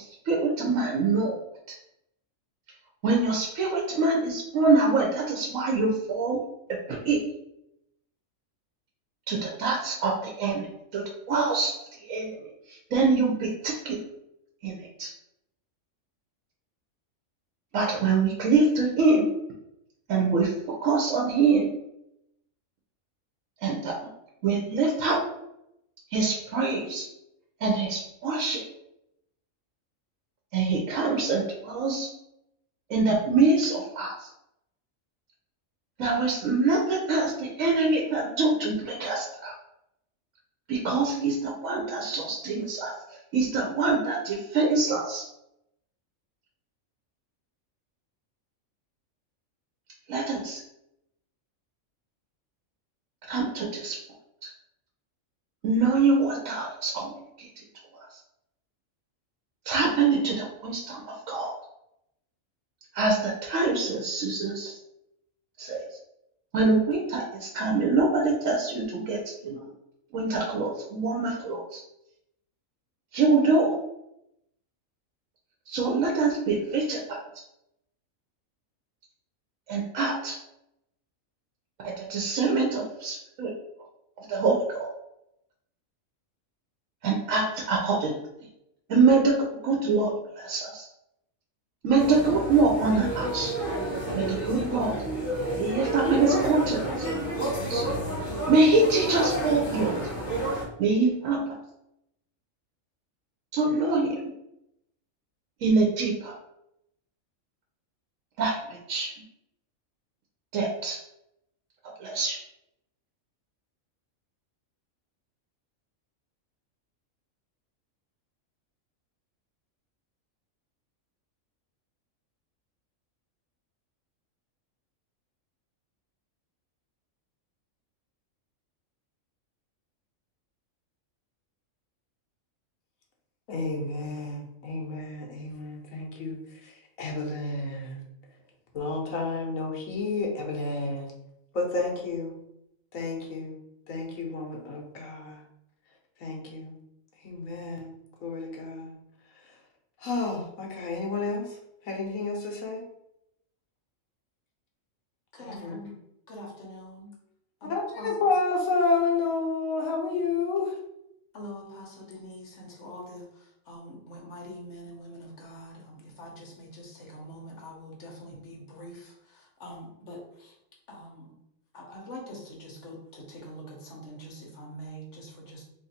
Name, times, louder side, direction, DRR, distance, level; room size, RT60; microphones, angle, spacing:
voice 1, 0.0-1.4 1.7-1.8 3.0-6.4 6.7-7.2 9.3-12.3 12.7-14.0 14.6-15.1 17.7-19.3 20.1-21.7 23.6-24.1 24.4-25.2 26.1-27.0 27.6-28.6 30.5-32.1 32.9-34.3 36.0-39.5 40.7-42.9 43.3-45.2 50.1-50.6 53.3-54.0 54.4-54.5 55.6-57.1 57.4-57.5 59.7-61.6 62.9-64.8 65.6-65.8 66.5-69.6 70.1-71.8 73.1-73.8 75.7-77.2 79.7-80.4 81.8-83.5 84.2-84.9 87.0-88.2 88.9-89.4 89.6-90.9 91.8-93.5 94.1-94.9 95.6-97.1 97.7-97.8 98.5-100.0 100.8-101.4 103.5-104.1 105.6-106.4 108.4-109.1 110.5-111.0 112.0-112.4, right 3 dB, 75° right, -1 dB, 1.1 m, -25 dB
sound 1, 92.0-100.6, right 1 dB, 40° left, 1.3 m, -30 dB
voice 2, 133.5-138.0 138.7-141.1 141.5-142.3 142.9-143.6 143.9-145.4 146.2-146.8 147.2-147.9 148.2-149.0 149.4-149.5 150.0-151.6 151.8-152.8 155.4-155.8 157.6-160.7, left 3 dB, 80° left, 0 dB, 1.3 m, -30 dB
voice 3, 155.3-155.9 156.3-157.1 157.6-157.7 158.0-158.1 161.3-170.5 170.9-171.3 171.7-175.6, equal, 65° left, -1 dB, 1.3 m, -44 dB
3.0 x 2.5 x 4.1 m, 0.81 s
omnidirectional pair, 1.4 m